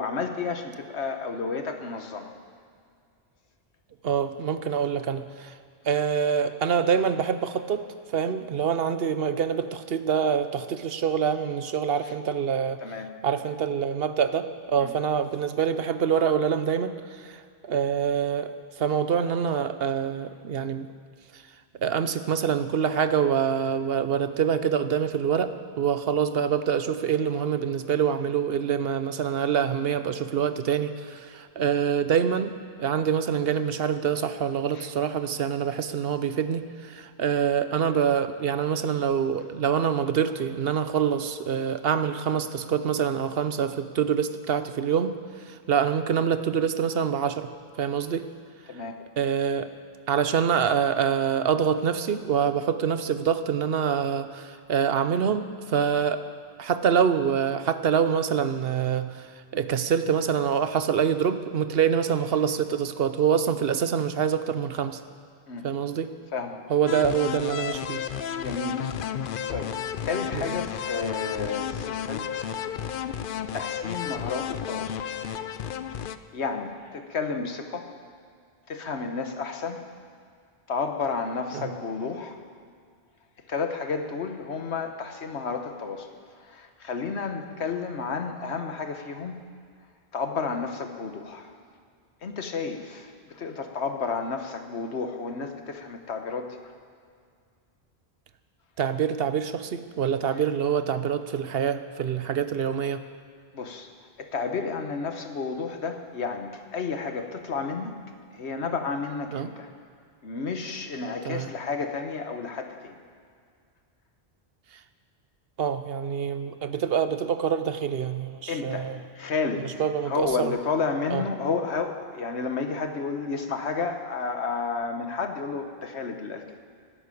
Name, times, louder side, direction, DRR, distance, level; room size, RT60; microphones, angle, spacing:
voice 1, 0.0-2.3 12.0-12.1 12.8-13.1 14.8-14.9 34.7-34.9 48.7-49.0 65.5-65.7 66.3-66.6 68.4-68.9 69.5-69.7 70.0-72.6 72.8-73.1 73.5-75.0 76.3-77.9 78.7-79.8 80.7-82.4 83.5-89.3 90.1-91.5 92.2-96.7 103.5-103.9 104.2-108.0 108.3-109.7 110.2-113.0 118.5-118.9 119.1-119.7 120.0-126.4, left 4 dB, 85° left, 6 dB, 1.4 m, -31 dB
voice 2, 4.0-5.5 5.8-12.8 13.2-18.5 18.8-20.9 21.3-21.4 21.8-32.5 32.8-45.2 45.5-48.2 49.2-49.7 50.1-56.2 56.6-65.0 65.6-66.1 66.7-68.0 70.3-70.6 98.8-103.0 109.3-109.5 111.2-111.5 115.6-119.0 119.6-120.5 121.1-121.2, right 7 dB, 65° right, 11 dB, 0.9 m, -25 dB
sound 1, 66.9-76.2, left 9 dB, 60° left, 0.7 m, -32 dB
12.5 x 11.0 x 8.4 m, 2.1 s
omnidirectional pair, 1.1 m